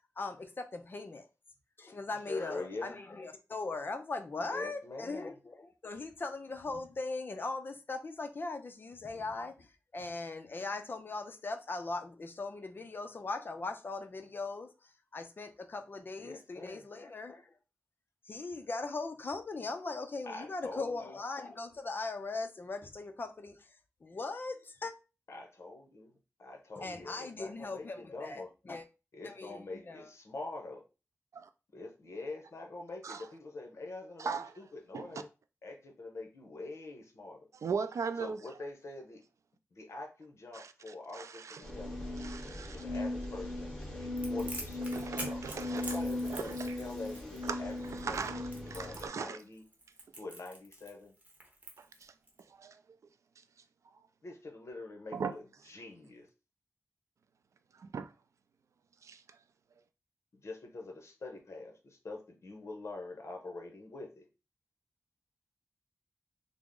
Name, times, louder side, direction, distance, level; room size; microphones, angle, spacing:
voice 1, 0.2-1.3 1.8-17.5 18.2-23.8 24.0-24.9 26.8-28.8 29.2-30.1, left 3 dB, 45° left, 0.5 m, -39 dB
voice 2, 2.1-2.9 4.4-5.3 16.2-16.9 20.3-21.2 25.3-26.1 26.4-28.5 29.1-30.8 31.7-35.3 35.6-37.5 38.2-39.2 39.7-42.2 42.7-47.7 48.0-49.6 50.2-51.1 54.2-56.3 60.3-64.3, left 2 dB, 65° left, 0.8 m, -45 dB
voice 3, 34.2-34.5 34.9-35.2 37.6-38.4 40.5-41.6 42.2-42.8 44.9-45.9 46.3-46.8 47.4-47.6 47.9-49.4 51.8-52.1 52.6-52.8 55.1-55.4 57.8-58.1 59.0-59.2, right 5 dB, 85° right, 0.3 m, -38 dB
sound 1, 41.6-49.1, left 2 dB, 10° left, 1.4 m, -38 dB
Crackle, 44.2-52.4, right 1 dB, 25° right, 0.9 m, -46 dB
3.5 x 2.0 x 3.7 m
wide cardioid pair, 120°, 5 cm